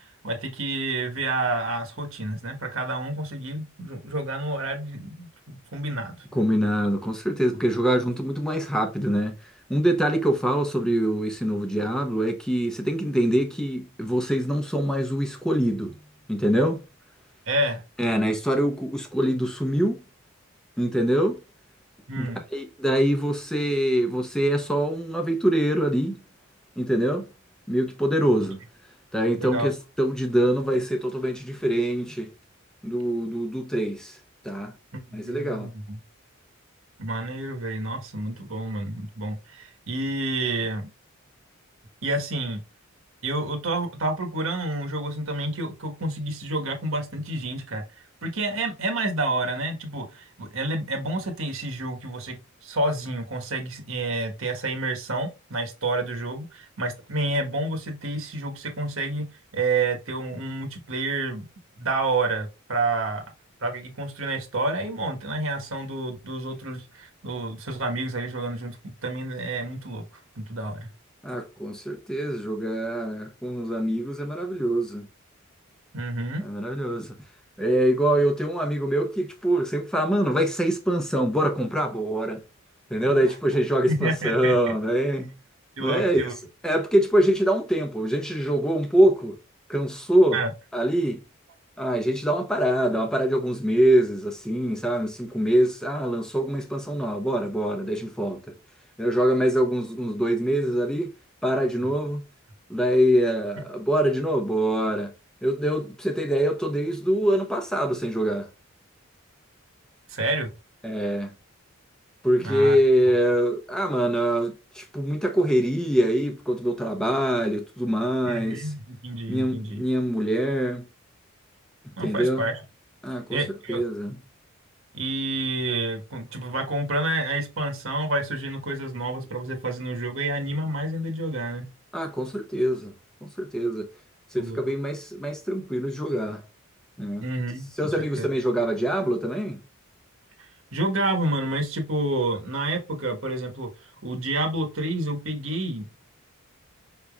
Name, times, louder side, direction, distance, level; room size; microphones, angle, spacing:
voice 1, 0.2-6.3 17.5-17.8 22.1-22.4 28.5-28.6 29.3-29.7 34.9-36.0 37.0-40.9 42.0-42.6 43.2-47.8 48.2-52.3 52.6-59.3 59.5-61.5 61.8-63.2 63.6-70.0 70.4-70.9 75.9-76.4 83.0-83.3 83.9-84.5 85.8-86.3 90.3-90.5 110.1-110.5 112.4-112.8 118.2-119.8 122.0-122.6 123.3-123.8 124.9-131.7 134.4-134.6 137.2-137.7 138.0-138.3 140.7-146.0, right 2 dB, 70° right, 1.4 m, -29 dB
voice 2, 6.3-15.9 16.3-16.8 18.0-20.0 20.8-21.4 22.2-26.2 26.8-27.2 27.7-28.6 29.1-32.3 32.8-34.2 34.4-34.7 35.1-35.7 71.2-75.1 76.4-77.1 77.6-82.4 82.9-85.3 85.8-86.3 86.6-89.4 89.7-90.4 90.7-91.2 91.8-98.6 99.0-101.1 101.4-102.2 102.7-105.1 105.4-108.5 110.8-111.3 112.2-118.7 119.3-120.8 121.8-122.5 123.0-123.4 123.7-124.2 131.9-132.9 133.2-133.9 134.3-136.4 137.0-137.3 137.8-139.6, right 1 dB, 5° left, 0.8 m, -24 dB
5.8 x 3.4 x 2.3 m
head